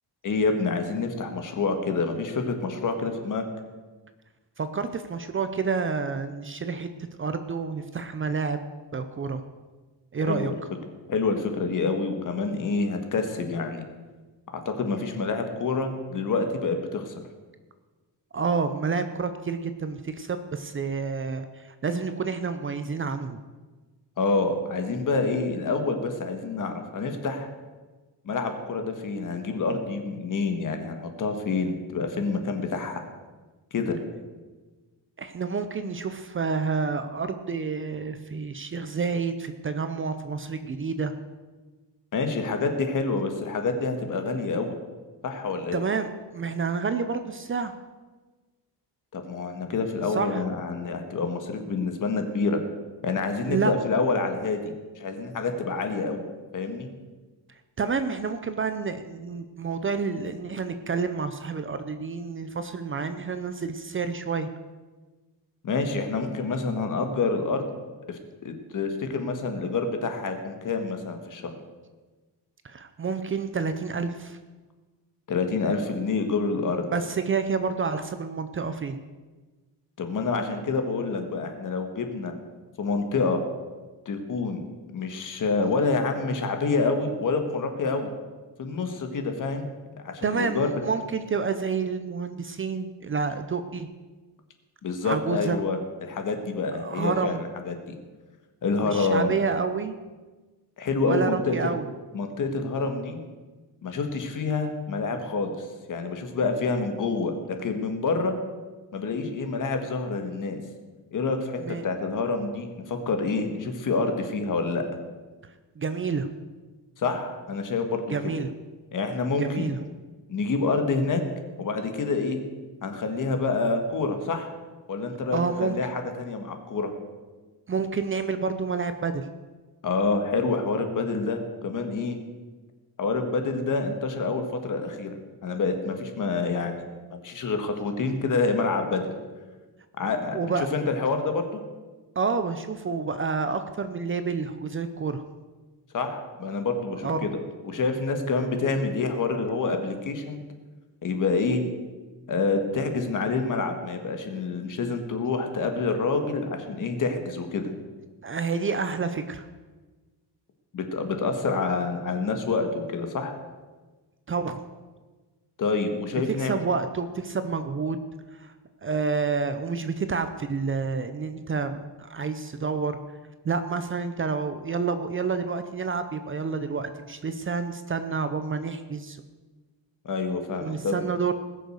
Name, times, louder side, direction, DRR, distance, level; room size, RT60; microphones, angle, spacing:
voice 1, 0.2-3.4 10.3-10.5 11.1-13.8 14.5-17.1 24.2-27.5 28.2-33.0 33.7-34.0 42.1-44.8 45.2-45.8 49.1-52.6 53.0-56.2 56.5-56.9 65.6-67.6 68.1-71.5 75.3-76.8 80.0-82.3 82.8-83.4 84.0-84.6 84.9-88.1 88.6-89.7 90.0-90.7 94.8-97.7 98.6-99.4 100.8-101.7 102.1-103.2 103.8-108.3 108.9-110.6 111.1-114.8 117.0-118.3 118.9-119.7 120.3-121.2 121.6-122.4 122.8-124.6 124.9-126.9 129.8-132.2 133.0-135.1 135.4-139.0 140.0-141.6 145.9-150.4 151.0-151.6 152.3-157.6 160.7-163.3 165.6-166.6 180.0-181.0, left 4 dB, 45° left, 6 dB, 1.7 m, -27 dB
voice 2, 4.6-6.9 7.2-8.6 8.9-9.4 10.1-10.5 18.3-23.4 35.2-41.1 45.7-47.7 50.1-50.4 53.4-53.7 57.8-64.5 72.6-74.4 76.9-79.0 90.2-93.9 95.0-95.6 96.8-97.4 98.8-100.0 101.0-101.9 111.7-111.8 115.8-116.3 118.1-118.5 119.4-119.9 125.3-125.8 127.7-129.3 140.3-140.7 142.2-145.2 147.0-147.2 158.2-159.4 164.3-164.6 166.3-168.1 168.3-168.5 168.8-173.0 173.4-179.2 180.6-181.3, right 5 dB, 30° right, 10 dB, 0.6 m, -29 dB
20.0 x 6.7 x 6.5 m, 1.3 s
cardioid pair, 165°, 42 cm